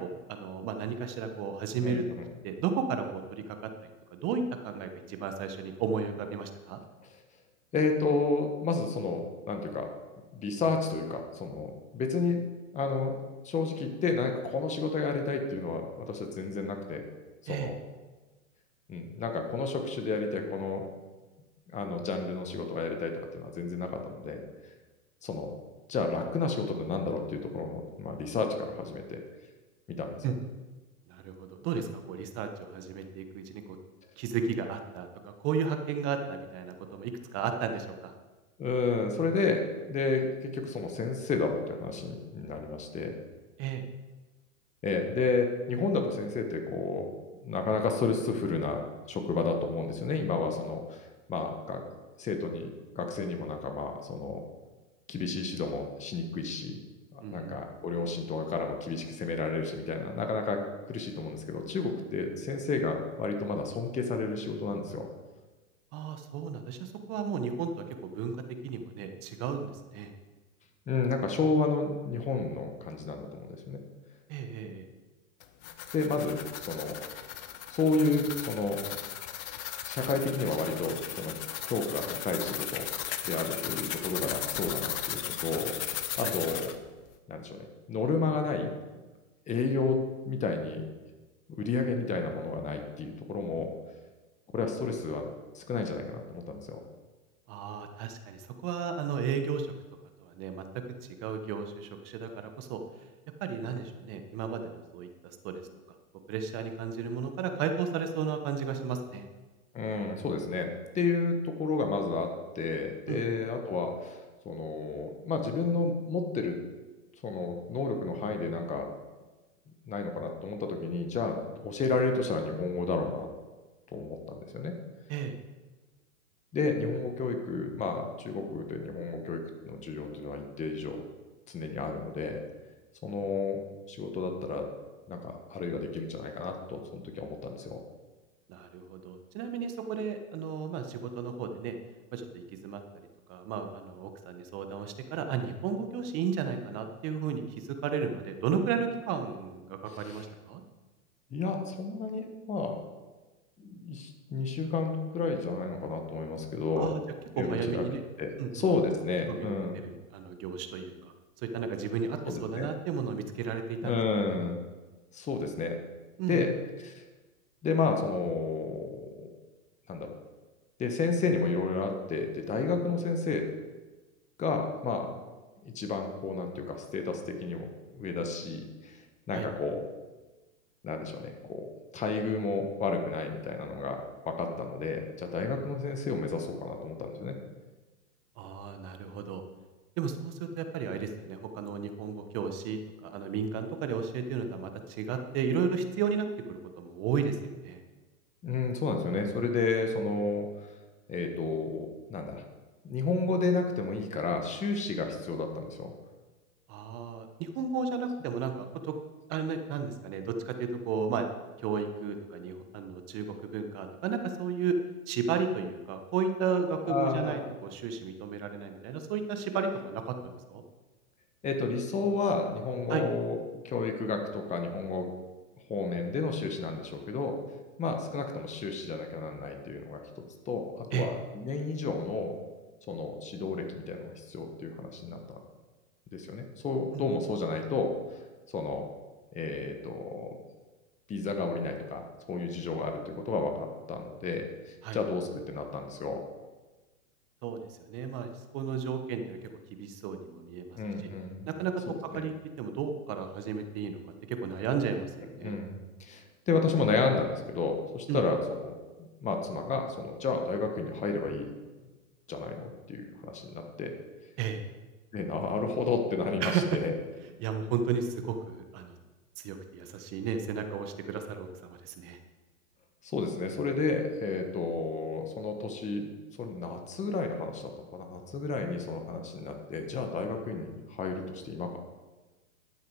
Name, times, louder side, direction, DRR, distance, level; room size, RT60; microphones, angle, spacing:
voice 1, 0.0-2.0 2.4-6.8 17.5-17.7 30.2-30.3 31.1-33.8 34.2-38.1 43.6-43.8 57.2-57.6 65.9-68.4 68.6-70.1 74.3-74.9 86.2-86.3 97.5-99.7 100.2-100.8 101.2-102.3 102.6-102.8 103.4-105.1 105.4-105.6 106.3-109.3 113.1-113.4 125.1-125.3 138.5-141.8 142.1-142.8 143.3-150.6 156.8-157.0 157.4-158.0 158.4-158.5 159.3-161.1 161.5-164.0 166.2-166.5 179.3-179.5 188.4-189.4 190.0-197.4 197.6-197.8 206.7-208.9 209.3-211.3 211.6-213.3 213.5-214.8 215.1-220.6 222.9-223.0 230.9-231.1 236.9-237.0 244.8-245.0 247.4-248.3 248.5-249.4 249.8-250.8 251.5-251.7 252.1-254.0 254.3-255.6 258.1-258.2 264.4-264.6 266.4-266.6 267.4-269.0 269.4-272.2, right 6 dB, 30° right, 7 dB, 1.2 m, -34 dB
voice 2, 1.8-2.3 7.7-9.9 10.3-12.4 12.7-13.2 13.4-17.0 17.4-17.7 18.9-20.8 21.7-24.4 25.2-25.5 25.9-29.2 30.0-30.2 38.6-43.1 44.8-47.1 47.4-48.8 49.1-51.8 52.2-52.7 52.9-54.4 55.1-56.8 57.1-60.6 60.8-65.1 70.9-73.8 75.9-77.0 77.7-78.8 79.8-82.8 83.2-86.7 87.3-88.7 89.5-90.0 90.2-90.8 91.6-93.7 94.5-95.3 95.5-96.8 109.7-112.3 112.5-114.2 114.4-116.6 117.2-118.9 119.9-123.3 123.9-124.7 126.5-131.0 131.5-132.4 133.0-133.6 133.9-134.7 135.1-137.8 149.9-150.2 151.3-152.8 153.6-156.9 157.4-157.9 158.2-159.8 162.3-162.7 163.8-164.6 165.1-165.8 166.3-166.5 166.8-167.0 167.6-169.3 169.9-170.1 170.8-173.4 174.4-175.1 175.6-179.0 179.3-179.9 180.8-181.7 181.9-187.4 198.4-200.7 201.1-202.4 202.8-205.9 216.9-217.5 221.4-223.4 223.6-225.1 225.7-227.4 227.8-230.0 230.5-232.3 232.9-235.4 236.1-237.9 238.5-238.9 239.3-240.4 241.1-242.0 242.3-246.2 250.8-251.5 251.9-252.2 255.4-261.5 262.3-263.9 265.1-266.9 273.0-281.8, left 4 dB, 15° left, 5 dB, 1.3 m, -31 dB
sound 1, 75.4-86.8, left 12 dB, 40° left, 0.9 m, -37 dB
11.5 x 9.0 x 4.8 m, 1.2 s
hypercardioid pair, 130°, 43 cm